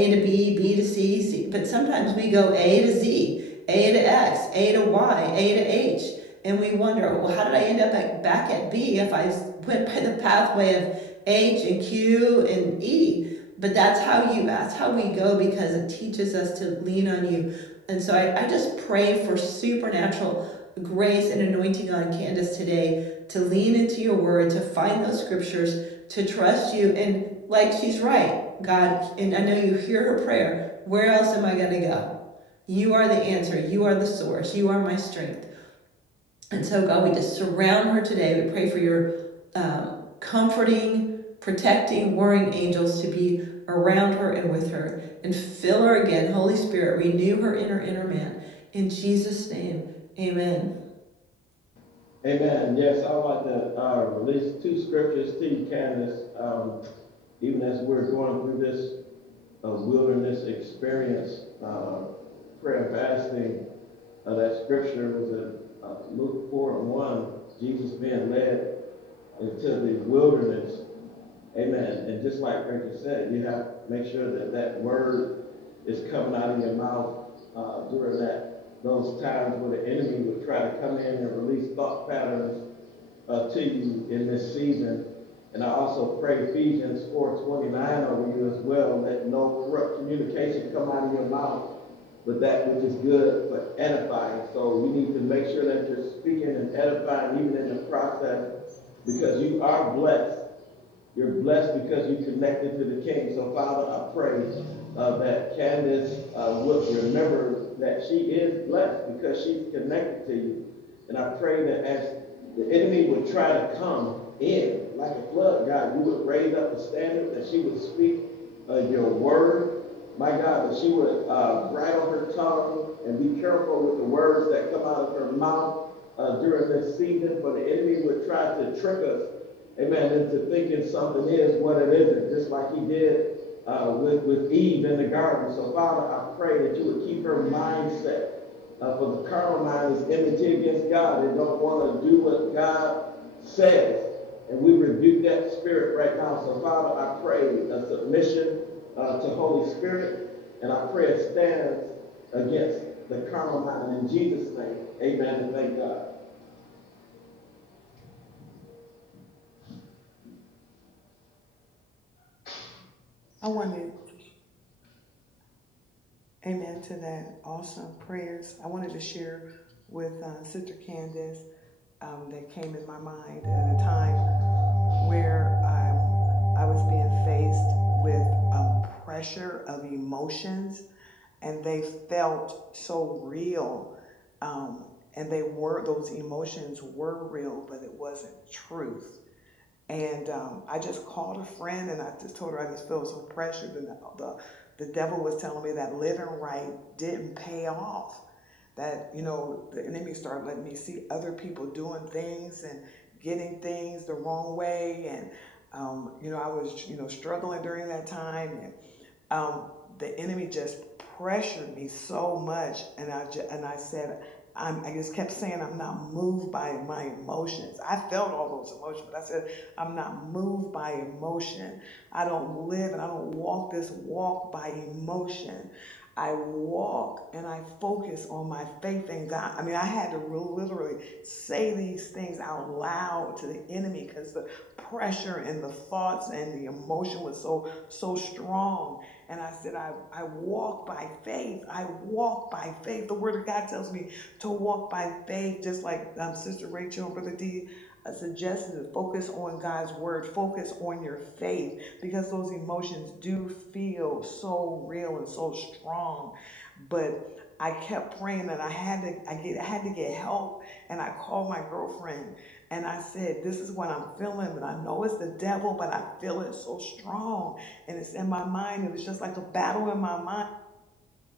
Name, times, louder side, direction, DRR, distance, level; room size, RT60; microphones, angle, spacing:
voice 1, 0.0-27.2 27.5-28.3 28.6-32.1 32.7-35.6 36.5-39.0 39.5-39.9 40.2-41.0 41.4-43.3 43.7-44.9 45.2-49.8 50.2-50.7, right 1 dB, 65° right, 0 dB, 0.8 m, -23 dB
voice 2, 52.2-56.9 57.4-59.0 59.6-63.8 64.2-65.5 65.8-67.3 67.6-68.8 69.3-78.4 78.8-85.0 85.5-98.5 99.0-100.3 101.1-110.6 111.1-156.1 156.4-156.5 159.7-159.8 160.2-160.3 162.5-162.8 174.9-175.1, left 3 dB, 50° left, -4 dB, 0.6 m, -25 dB
voice 3, 163.4-163.9 166.4-169.6 169.9-171.4 172.0-174.7 175.0-176.1 176.6-177.6 177.9-178.2 178.5-182.4 182.7-184.1 184.4-184.9 185.1-189.1 189.9-198.2 198.5-270.4, equal, 5° left, 3 dB, 0.4 m, -33 dB
sound 1, 173.4-178.8, equal, 30° right, 0.7 m, -23 dB
3.4 x 2.2 x 3.1 m, 1.0 s
cardioid pair, 90°, 20 cm